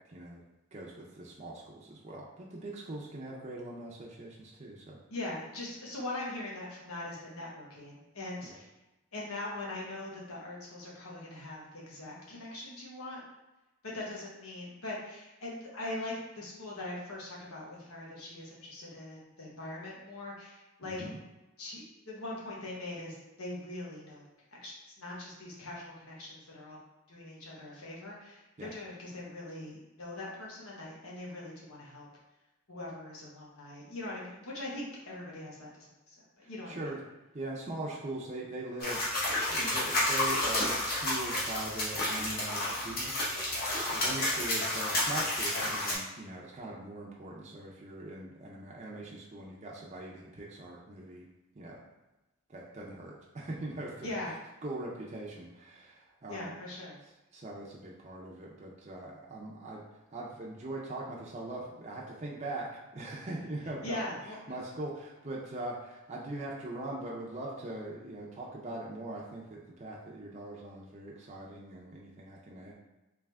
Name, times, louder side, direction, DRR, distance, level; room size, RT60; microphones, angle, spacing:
voice 1, 0.1-0.4 0.7-5.0 8.4-8.6 20.8-21.2 28.6-28.7 36.4-37.0 37.3-39.2 39.5-51.3 51.5-51.8 52.5-54.1 54.6-56.5 57.3-59.9 60.1-64.0 64.5-72.7, right 2 dB, 30° right, -3 dB, 0.5 m, -41 dB
voice 2, 5.1-8.7 9.1-13.2 13.8-21.1 21.6-24.2 24.5-26.8 27.1-32.1 32.7-36.8 54.0-54.3 56.3-57.0 63.8-64.4, left 2 dB, 85° left, -4 dB, 1.1 m, -41 dB
sound 1, 38.8-45.9, left 1 dB, 45° left, 1.1 m, -31 dB
3.6 x 3.2 x 3.3 m, 1.0 s
head